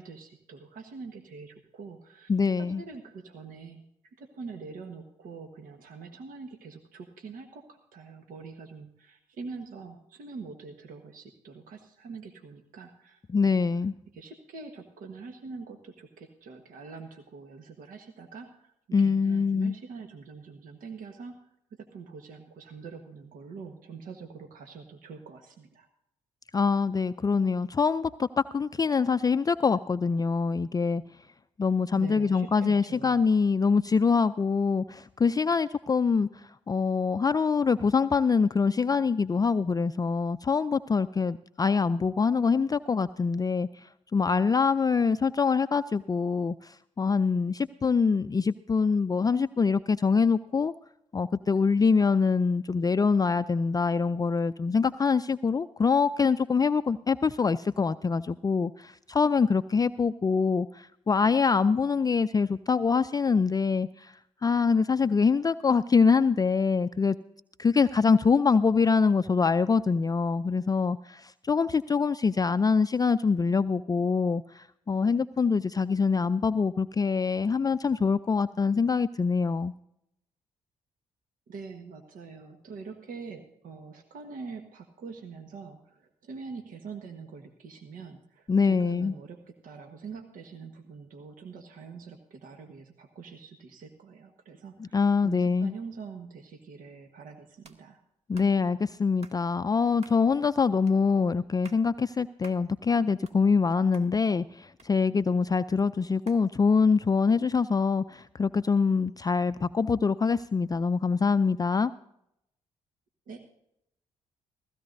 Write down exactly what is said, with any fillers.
될 수 있도록 하시는 게 제일 좋고 네. 사실은 그전에 휴대폰을 내려놓고 그냥 잠을 청하는 게 계속 좋긴 할 것 같아요. 머리가 좀 쉬면서 수면 모드에 들어갈 수 있도록 하시 하는 게 좋으니까 어 네. 이게 쉽게 접근을 하시는 것도 좋겠죠. 이렇게 알람 두고 연습을 하시다가 좀 괜찮아지면 음. 시간을 점점 점점 당겨서 휴대폰 보지 않고 잠들어 보는 걸로 점차적으로 가셔도 좋을 것 같습니다. 아 네 그러네요. 처음부터 딱 끊기는 사실 힘들 것 같거든요. 이게 너무 잠들기 네. 쉽지 전까지의 않죠. 시간이 너무 지루하고 그 시간이 쪼끔 어 하루를 보상받는 그런 시간이기도 하고 그래서 처음부터 이렇게 아예 안 보고 하는 건 힘들 것 같은데 좀 알람을 설정을 해 가지고 어 한 십 분, 이십 분, 뭐 삼십 분 이렇게 정해 놓고 어 '그때 울리면은 좀 내려놔야 된다.' 이런 거를 좀 생각하는 식으로 그렇게는 쪼끔 해 볼 거 해 볼 수가 있을 것 같아 가지고 처음엔 그렇게 해 보고 뭐 아예 안 보는 게 제일 좋다고 하시는데 아 근데 사실 그게 힘들 것 같기는 한데 그게 그게 가장 좋은 방법이라는 거 저도 알거든요. 그래서 쪼금씩 쪼금씩 이제 안 하는 시간을 좀 늘려 보고 어 핸드폰도 이제 자기 전에 안 봐 보고 그렇게 하면 참 좋을 것 같다는 생각이 드네요. 네 맞아요. 또 이렇게 어 습관을 바꾸시면서 수면이 개선되는 걸 느끼시면 '지금은 네. 어렵겠다.'라고 생각되시는 부분도 좀 더 자연스럽게 나를 위해서 바꾸실 수도 있을 거예요. 그래서 아 좋은 네. 습관 형성되시기를 바라겠습니다. 네 알겠습니다. 어 저 혼자서 너무 이렇게 생각했을 때 어떻게 해야 될지 고민이 많았는데 제 얘기 너무 잘 들어 주시고 좋은 조언해 주셔서 그렇게 좀 잘 바꿔 보도록 하겠습니다. 너무 감사합니다. 네.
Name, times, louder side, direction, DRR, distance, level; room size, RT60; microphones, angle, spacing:
voice 1, 0.0-2.3 2.6-13.6 14.1-25.9 31.9-33.3 81.5-89.4 89.6-98.0 113.3-113.4, right 5 dB, 65° right, 5 dB, 1.4 m, -44 dB
voice 2, 2.3-2.8 13.3-13.9 18.9-19.7 26.5-31.0 31.6-50.7 51.1-67.2 67.6-79.7 88.5-89.1 94.9-95.7 98.3-111.9, left 5 dB, 25° left, 12 dB, 0.4 m, -24 dB
sound 1, 97.6-97.8 98.3-98.5 99.2-99.4 100.0-100.2 100.9-101.0 101.5-101.8 102.4-102.6 103.0-103.7 103.9-104.1 104.8-105.4 106.3-106.4, right 3 dB, 45° right, 1.8 m, -51 dB
16.0 x 16.0 x 2.6 m, 0.79 s
hypercardioid pair, 50°, 15 cm